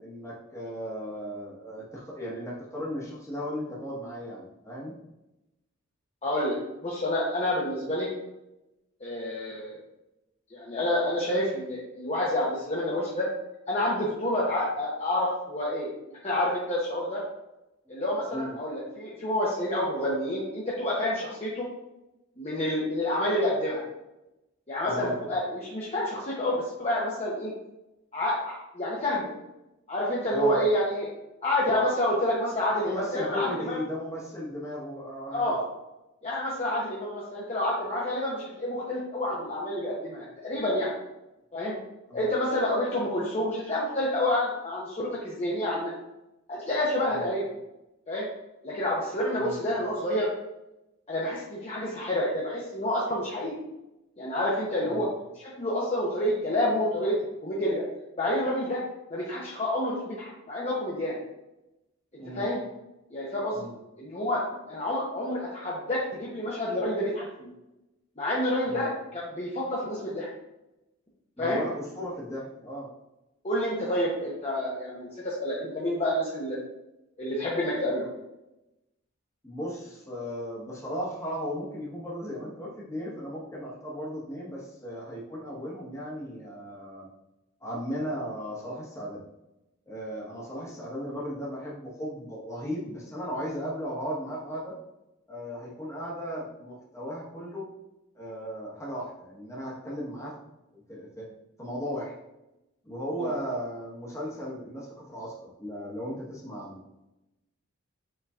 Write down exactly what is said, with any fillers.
انك آه، آه، تختار، يعني انك تختار ان الشخص ده هو اللي انت تقعد معاه، يعني فاهم؟ هقول لك، بص، انا انا بالنسبه لي، آه، يعني انا انا شايف ان ان واحد زي عبد السلام النابلسي ده، انا عندي فضول أتع- اعرف هو ايه. يعني عارف انت الشعور ده، اللي هو مثلا مم. اقول لك، في في ممثلين او مغنيين انت بتبقى فاهم شخصيته من ال... من الاعمال اللي قدمها. يعني مثلا تمام. بتبقى مش مش فاهم شخصيته قوي، بس بتبقى مثلا ايه، ع... ع- يعني فاهمه. عارف انت اللي هو اه. ايه، يعني ايه، عادي. يعني مثلا قلت لك مثلا عادل امام، ممثل دايما عادل كوميدي، امام، ده ممثل دماغه، اه هكذا. اه. يعني مثلا عادل امام، مثلا انت لو قعدت معاه غالبا مش هتلاقيه مختلف قوي عن الاعمال اللي بيقدمها تقريبا يعني. فاهم؟ انت اه. مثلا لو قابلت ام كلثوم مش هتلاقيها مختلف قوي عن عن صورتك الذهنيه عنها، هتلاقيها شبهها اه. تقريبا. فاهم؟ لكن عبد السلام النابلسي اه. ده من وانا صغير، انا بحس ان في حاجه ساحره كده، بحس ان هو اصلا مش حقيقي. يعني عارف انت اللي هو مم. شكله اصلا وطريقه كلامه وطريقه الكوميديا اللي بقى. بعدين الراجل ده ما بيضحكش خالص، عمره ما تشوفه بيضحك مع انه كوميديان. انت مم. فاهم؟ يعني فاهم قصدي؟ مم. ان هو انا عمر عمري اتحداك تجيب لي مشهد للراجل ده بيضحك فيه، مع ان الراجل مم. ده كان بيفطس الناس من الضحك. ما فاهم؟ بقول لك اسطوره في الضحك، اه. قول لي انت، طيب انت، يعني نسيت اسالك، انت مين بقى الناس اللي, اللي تحب انك تقابلهم؟ بص، آه، بصراحه هو ممكن يكون برضه زي ما انت قلت اتنين، فانا ممكن اختار برضه اتنين، بس آه، هيكون اولهم يعني آه، عمنا صلاح السعدني. آه، انا صلاح السعدني الراجل ده بحبه حب رهيب، بس انا لو عايز اقابله او هقعد معاه في قعده، آه، هيكون قاعده محتواها كله آه، حاجه واحده، يعني ان انا هتكلم معاه في في في موضوع واحد، وهو مم. مسلسل الناس في كفر عسكر، ل- لو انت تسمع عنه.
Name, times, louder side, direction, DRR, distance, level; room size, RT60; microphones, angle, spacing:
voice 1, 0.0-4.9 17.9-18.0 18.3-18.5 24.9-25.2 30.3-30.6 32.7-35.6 42.1-42.3 47.1-47.3 49.4-49.6 54.8-55.1 62.2-62.4 63.5-63.7 68.6-68.9 71.4-72.9 79.4-87.1 87.6-89.2 89.9-94.8 95.3-97.7 98.1-100.3 100.7-101.3 101.6-102.1 102.8-105.3 105.6-106.8, equal, 15° left, -5 dB, 1.1 m, -36 dB
voice 2, 6.2-8.1 9.0-9.8 10.5-13.3 13.7-15.9 16.2-17.2 17.9-21.7 22.4-23.8 24.7-27.5 28.1-29.3 29.9-31.1 31.4-33.8 35.3-35.6 36.2-40.9 41.5-41.8 42.1-45.9 46.5-47.5 48.1-48.3 48.6-50.3 51.1-53.6 54.2-55.1 55.3-57.8 58.2-58.8 59.1-61.2 62.3-62.6 63.1-63.7 64.0-64.4 64.7-67.5 68.2-70.3 71.4-71.6 73.4-76.6 77.2-78.1 90.5-90.7 103.2-103.3, left 1 dB, 30° left, -6 dB, 0.8 m, -28 dB
5.5 x 3.7 x 2.4 m, 0.93 s
head